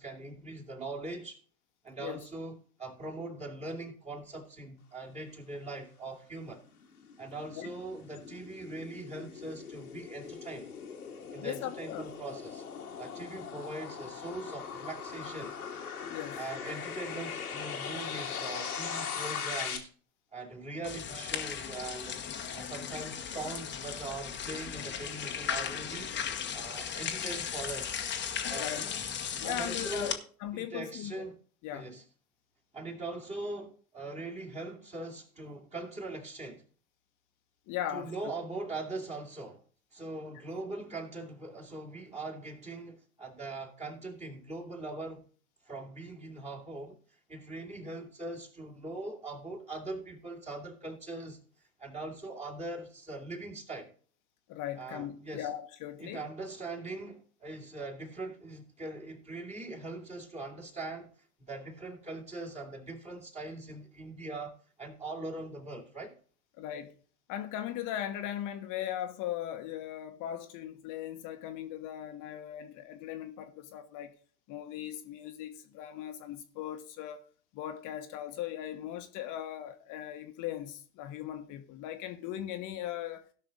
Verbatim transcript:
can increase the knowledge and Yes. also uh, promote the learning concepts in uh, day-to-day life of human. And also the T V really helps us to be entertained in the Yes, of entertainment course. process. Uh, T V provides a source of relaxation Yes. and entertainment through movies, uh, T V programs, and reality shows, and uh, sometimes songs that are playing in the television are really uh, entertaining for us. And and Yeah, and uh, also some it people see. extend Yeah. yes, and it also uh, really helps us to cultural exchange Yeah, to of know course. about others also. So global content, so we are getting uh, the content in global level from being in our home. It really helps us to know about other people's other cultures and also others uh, living style. Right. uh, Come. Yeah, yes, it absolutely. understanding is uh, different. It, ca- it really helps us to understand the different cultures and the different styles in India and all around the world, right? Right. And coming to the entertainment way of uh, uh, positive influence, uh, coming to the now ent- entertainment purpose of like movies, musics, dramas, and sports uh, broadcast also I most uh, uh, influence the human people. Like in doing any uh,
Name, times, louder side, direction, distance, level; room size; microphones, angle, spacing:
voice 1, 0.0-1.4 1.8-6.6 7.2-10.7 11.3-12.6 13.0-15.6 16.4-19.9 20.3-22.2 22.5-26.2 26.5-28.0 28.5-28.9 29.4-30.2 30.5-31.4 31.7-32.0 32.7-36.6 37.9-39.6 39.9-45.2 45.6-47.0 47.3-51.4 51.8-53.9 54.8-55.5 56.0-61.1 61.4-66.2, right 2 dB, 15° right, 2.5 m, -41 dB
sound 1, 6.6-19.8, left 7 dB, 85° left, 2.1 m, -40 dB
voice 2, 11.4-12.1 16.1-16.4 28.5-28.8 29.4-30.1 30.4-31.2 31.6-31.9 37.7-38.1 54.5-56.2 66.6-66.9 67.3-74.1 74.5-77.2 77.5-83.3, left 11 dB, 45° left, 1.4 m, -38 dB
sound 2, 20.8-30.2, left 8 dB, 25° left, 1.3 m, -36 dB
17.0 x 5.8 x 3.7 m
hypercardioid pair, 90°, 43 cm